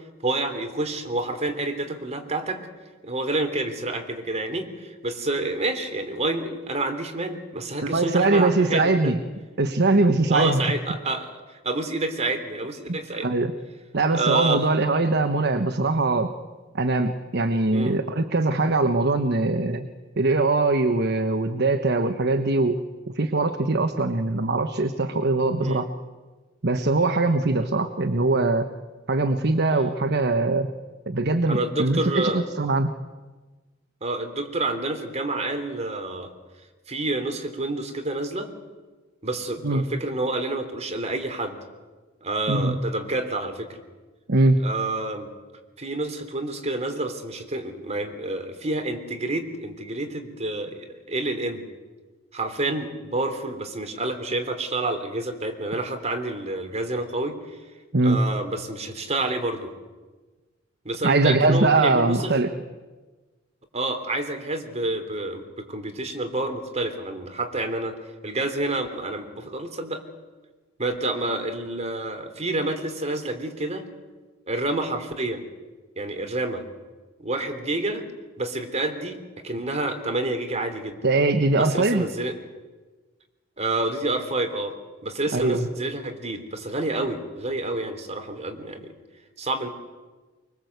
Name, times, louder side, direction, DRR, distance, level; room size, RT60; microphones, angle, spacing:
voice 1, 0.2-2.6 3.0-9.1 10.3-13.3 14.1-14.7 17.7-18.0 25.6-25.9 31.5-32.4 34.0-36.3 36.9-38.5 39.2-41.5 42.2-43.8 44.6-45.3 45.8-51.6 52.3-57.3 58.0-59.7 60.8-62.3 63.7-68.0 68.2-70.0 70.8-73.8 74.5-75.4 76.0-76.6 77.2-78.1 78.4-81.0 81.6-82.4 83.6-84.8 85.0-88.9 89.4-89.7, right 2 dB, 35° right, 7 dB, 3.4 m, -28 dB
voice 2, 7.8-9.2 9.6-10.7 12.9-13.5 13.9-16.3 16.7-19.9 20.2-22.8 23.1-25.9 26.6-28.7 29.1-30.7 31.1-32.9 39.6-39.8 42.5-42.8 44.3-44.6 57.9-58.2 61.0-62.5 81.0-82.1 85.3-85.7, right 2 dB, 55° right, 8 dB, 1.3 m, -22 dB
24.0 x 23.5 x 8.2 m, 1.3 s
head